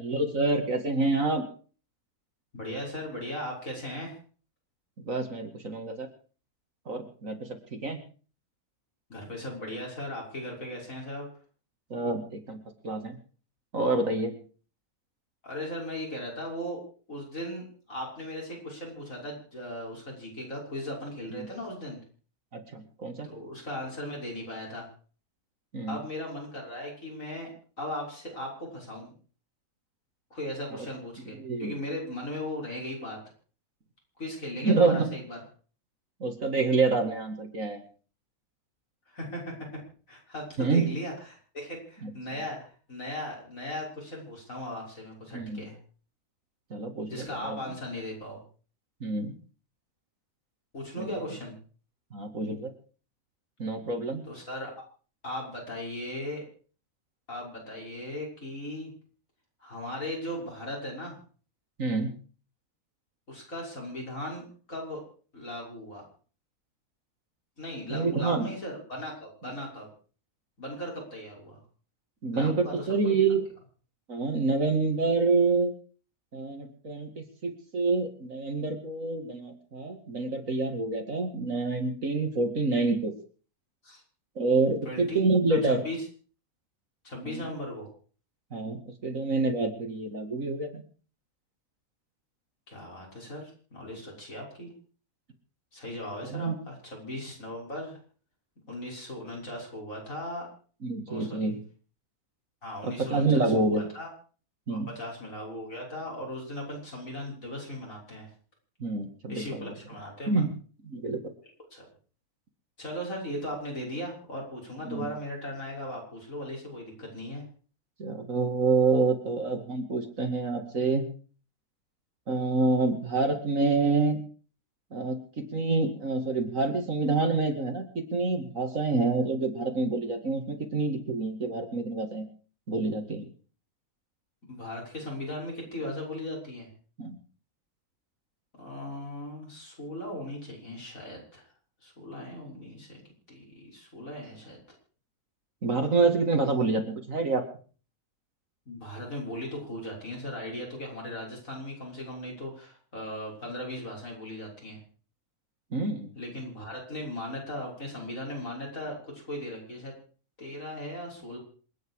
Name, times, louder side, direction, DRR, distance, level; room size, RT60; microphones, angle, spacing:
voice 1, 0.0-1.4 5.0-6.1 6.9-8.0 11.9-13.2 13.7-14.4 21.4-21.5 22.5-23.3 25.7-26.0 31.4-31.7 34.6-35.1 36.2-37.8 40.6-40.9 42.0-42.1 45.3-45.6 46.7-47.7 49.0-49.3 51.0-51.1 52.1-52.7 53.6-54.2 61.8-62.1 67.9-68.5 72.2-73.4 74.1-75.7 76.3-83.1 84.4-85.8 87.2-87.4 88.5-90.8 96.3-96.6 100.8-101.6 102.8-103.8 104.7-104.9 108.8-109.7 110.3-110.5 110.9-111.2 114.8-115.1 118.0-121.0 122.3-124.2 124.9-132.3 132.7-133.3 137.0-137.2 145.6-147.4 155.7-156.1, right 3 dB, 60° right, 5 dB, 2.6 m, -27 dB
voice 2, 2.5-4.2 9.1-11.3 15.4-16.8 17.1-22.0 23.2-24.9 25.9-29.1 30.3-33.2 34.2-35.4 39.1-39.7 40.1-45.8 47.1-48.4 50.7-51.6 54.3-54.7 55.2-56.4 57.3-58.9 59.6-61.2 63.3-65.0 65.3-66.0 67.6-69.9 70.6-71.6 72.3-73.1 83.8-84.0 84.8-85.2 85.6-86.0 87.0-87.9 92.7-94.7 95.7-98.0 98.7-100.5 101.1-101.5 102.6-104.1 104.7-108.3 109.3-110.5 111.7-111.8 112.8-117.4 134.5-136.7 138.6-141.5 141.8-143.0 143.3-144.6 148.7-154.8 156.1-159.9 160.4-161.4, left 1 dB, 60° left, -2 dB, 6.8 m, -38 dB
27.5 x 9.6 x 4.8 m, 0.41 s
omnidirectional pair, 1.6 m